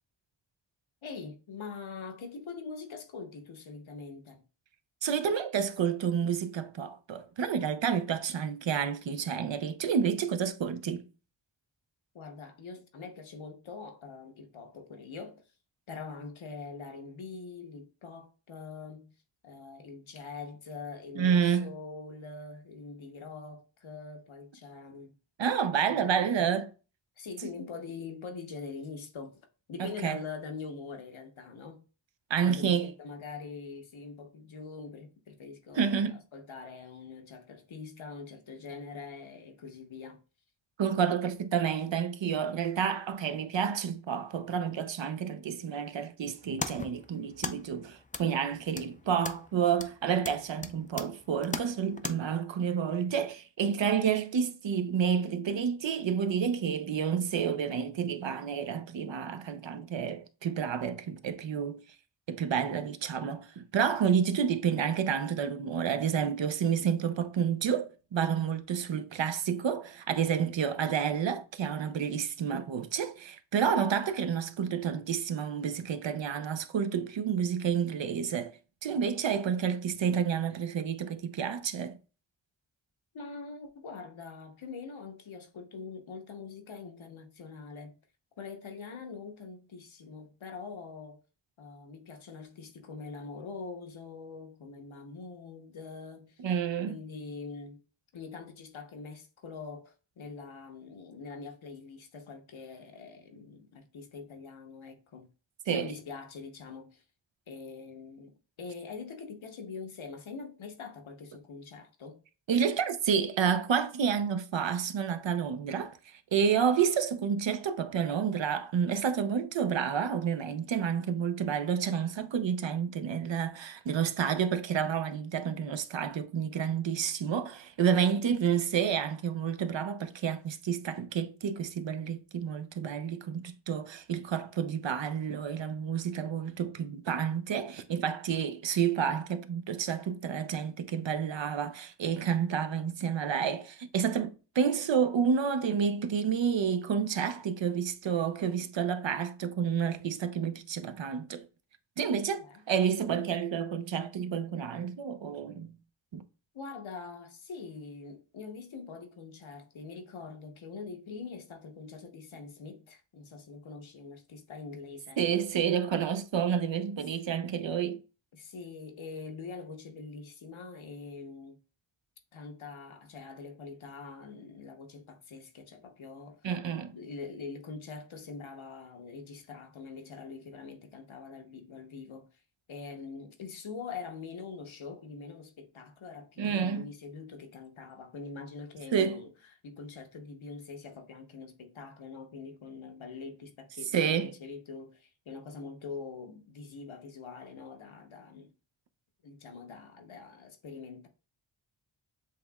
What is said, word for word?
Ehi, ma che tipo di musica ascolti tu solitamente? Solitamente ascolto musica pop, però in realtà mi piacciono anche altri generi. Tu invece cosa ascolti? Guarda, io- a me piace molto eh, il pop pure io, però anche l'R and B, l'hip hop, eh, il jazz, il neo Mm. soul, l'indie rock, poi c'è Oh, bello, un... bello. Sì, quindi un po' di, un po' di generi misto. Dipende Ok, dal, dal mio umore in realtà, no? Quando mi anche. sento magari sì, un po' più giù, pre- preferisco ascoltare un certo artista, un certo genere e così via. Concordo perfettamente, anch'io. In realtà, ok, mi piace il pop, però mi piacciono anche tantissimi altri artisti, generi, come dicevi tu. Quindi anche l'hip hop, a me piace anche un po' il folk sol- alcune volte. E tra gli artisti miei preferiti, devo dire che Beyoncé ovviamente rimane la prima cantante più brava e più, e più, e più bella, diciamo. Però, come dici tu, dipende anche tanto dall'umore. Ad esempio, se mi sento un po' più in giù, vado molto sul classico, ad esempio Adele, che ha una bellissima voce, però ho notato che non ascolto tantissima musica italiana, ascolto più musica inglese. Tu invece hai qualche artista italiano preferito che ti piace? Ma guarda, più o meno anch'io ascolto mu- molta musica internazionale. Quella italiana non tantissimo, però eh, mi piacciono artisti come L'Amoroso, come Mahmood, Mm, quindi mh, ogni tanto ci sta che mescolo nella, mh, nella mia playlist qualche mh, artista italiano, ecco. Non sì. dispiace, diciamo. E, e hai detto che ti piace Beyoncé, ma sei mai mai stata a qualche suo concerto? In realtà sì, eh, qualche anno fa sono nata a Londra e ho visto questo concerto proprio a Londra. Mm, È stata molto brava, ovviamente, ma anche molto bello. C'era un sacco di gente nel- nello stadio perché eravamo all'interno di uno stadio, quindi grandissimo. E ovviamente Beyoncé è anche molto brava perché ha questi stacchetti, questi balletti molto belli con tutto il corpo di ballo e la musica molto pimpante. Infatti sui palchi appunto c'era tutta la gente che ballava e cantava insieme a lei. È stato, penso, uno dei miei primi concerti che ho visto, che ho visto all'aperto con un artista che mi piaceva tanto. Tu invece Beh. hai visto qualche altro concerto di qualcun altro? O... Guarda, sì, ne ho visti un po' di concerti. Mi ricordo che uno dei primi è stato il concerto di Sam Smith, non so se lo conosci, è un artista inglese. Sì, sì, lo conosco, uno dei miei preferiti, anche lui. Sì, e lui ha una voce bellissima e mh, canta, cioè ha delle qualità, mh, la voce è pazzesca, cioè proprio Mm-mm. il, il concerto sembrava registrato, ma invece era lui che veramente cantava dal, vi- dal vivo. E, mh, il suo era meno uno show, quindi meno uno spettacolo, era più lui Mm, seduto che cantava, quindi immagino che sì, uno- il concerto di Beyoncé sia proprio anche uno spettacolo, no? Quindi con balletti, stacchetti, come sì. dicevi tu è una cosa molto visiva, visuale, no? Da, da, diciamo, da, da sperimentare.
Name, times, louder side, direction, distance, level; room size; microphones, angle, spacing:
voice 1, 1.0-4.4 12.1-15.4 15.9-19.1 19.4-25.1 26.0-26.5 27.2-31.8 32.4-40.2 83.1-87.9 88.4-91.2 91.6-96.4 96.8-97.8 98.1-105.3 105.7-107.0 107.5-112.2 152.4-152.6 156.5-165.2 167.9-168.0 168.3-171.6 172.3-176.4 176.9-182.3 182.7-189.3 189.6-198.5 199.2-201.1, left 4 dB, 80° left, 1.0 m, -44 dB
voice 2, 5.0-11.0 21.2-21.7 25.4-26.7 29.8-30.2 32.3-32.9 35.8-36.2 40.8-61.8 62.3-78.5 78.8-82.0 96.4-97.0 105.7-105.9 112.5-151.5 152.0-155.8 156.1-156.2 165.2-168.0 176.4-176.9 186.4-186.9 188.9-189.2 193.9-194.3, right 7 dB, 70° right, 0.6 m, -29 dB
sound 1, 46.2-52.1, left 4 dB, 20° left, 0.4 m, -40 dB
7.5 x 3.0 x 2.3 m
cardioid pair, 55°, 47 cm